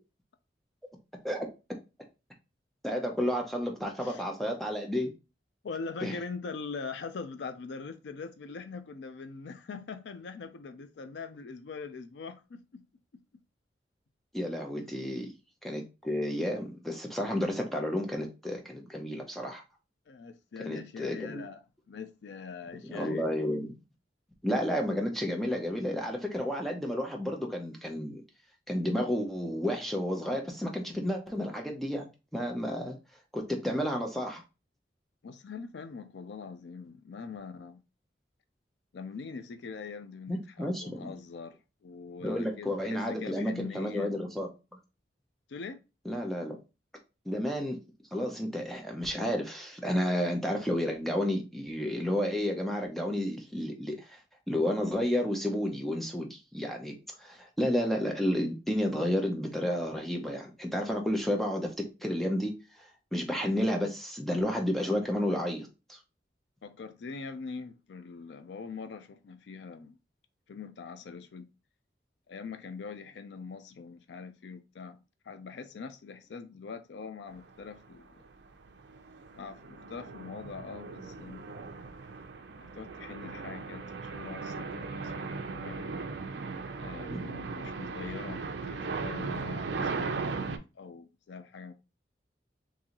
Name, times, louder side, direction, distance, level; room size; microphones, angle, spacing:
voice 1, 2.8-5.1 6.0-6.2 14.3-15.3 15.6-19.6 20.7-21.4 22.8-23.7 24.4-28.2 28.7-32.1 32.3-33.0 33.3-34.4 40.3-41.1 42.2-44.5 46.0-46.6 47.3-47.8 48.1-54.2 54.5-62.5 62.8-66.0 87.1-87.3, equal, ahead, 0.7 m, -31 dB
voice 2, 5.6-12.8 13.1-13.2 20.1-21.6 21.9-23.3 35.2-37.8 38.9-44.1 45.5-45.8 66.6-70.0 70.5-71.5 72.3-75.0 75.3-78.2 79.4-81.5 82.6-86.0 86.8-91.7, left 5 dB, 75° left, 0.4 m, -43 dB
sound 1, 77.6-77.8 78.2-90.6, right 4 dB, 75° right, 0.5 m, -38 dB
3.8 x 2.7 x 2.9 m
head